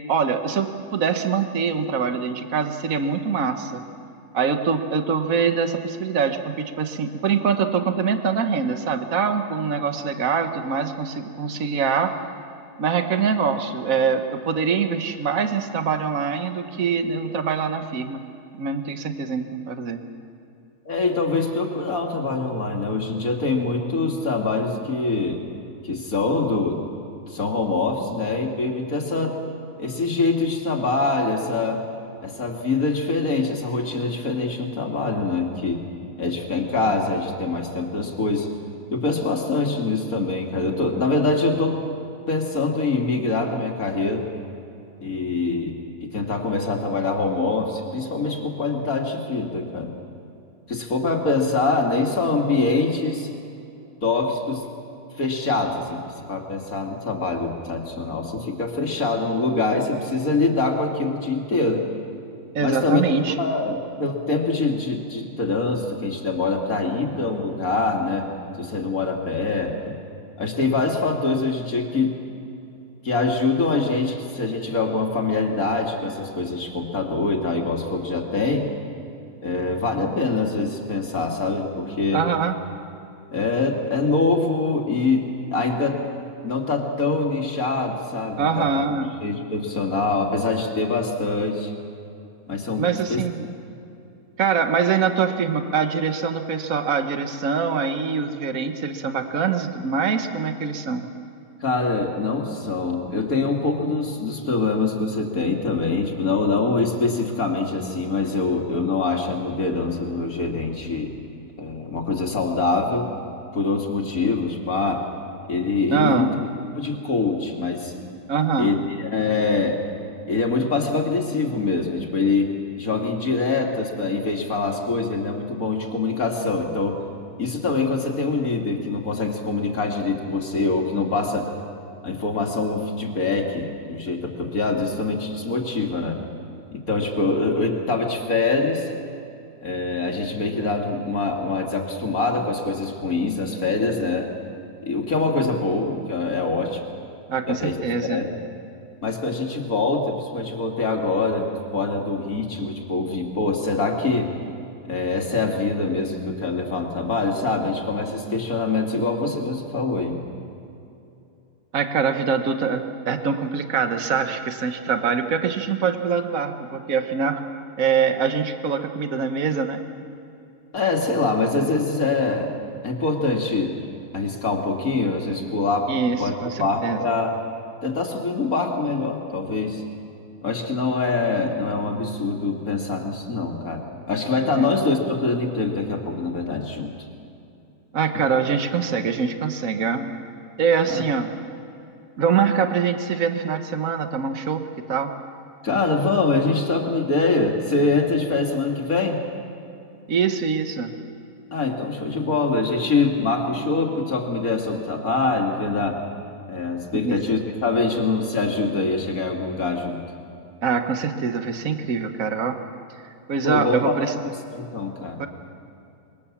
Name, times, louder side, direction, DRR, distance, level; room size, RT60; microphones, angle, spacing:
voice 1, 0.1-3.8 4.3-12.2 12.8-18.2 18.6-20.0 62.5-63.3 82.1-82.6 88.4-89.1 92.8-93.4 94.4-101.1 115.9-116.3 118.3-118.8 147.3-148.3 161.7-167.4 167.8-169.8 175.9-177.2 184.5-184.7 187.9-190.1 190.6-191.3 192.2-194.6 194.9-195.1 200.1-200.9 207.0-207.2 210.6-212.6 213.3-214.1 215.2-215.3, right 6 dB, 60° right, 7 dB, 1.6 m, -24 dB
voice 2, 20.9-25.4 25.8-26.8 27.3-29.4 29.8-31.8 32.2-35.8 36.2-38.5 38.9-41.8 42.3-44.3 45.0-45.7 46.0-49.9 50.7-53.3 54.0-54.7 55.2-56.0 56.3-61.8 62.6-68.3 68.6-69.9 70.4-72.2 73.0-78.7 79.4-82.3 83.3-86.0 86.4-88.7 89.2-91.7 92.5-92.8 93.1-93.2 101.6-111.1 111.6-113.1 113.5-115.0 115.5-116.4 116.7-117.9 118.6-119.8 120.3-127.0 127.4-131.5 132.0-136.2 136.7-138.9 139.6-144.3 144.8-146.8 147.5-147.8 148.0-148.3 149.0-154.3 154.8-160.2 170.7-172.5 172.8-173.7 174.1-175.9 176.2-177.4 177.8-179.8 180.4-186.9 190.9-191.0 195.6-199.2 201.5-206.0 206.5-210.0 213.4-214.0 214.5-215.2, left 3 dB, 60° left, 2 dB, 2.7 m, -24 dB
25.0 x 22.5 x 7.3 m, 2.7 s
omnidirectional pair, 1.7 m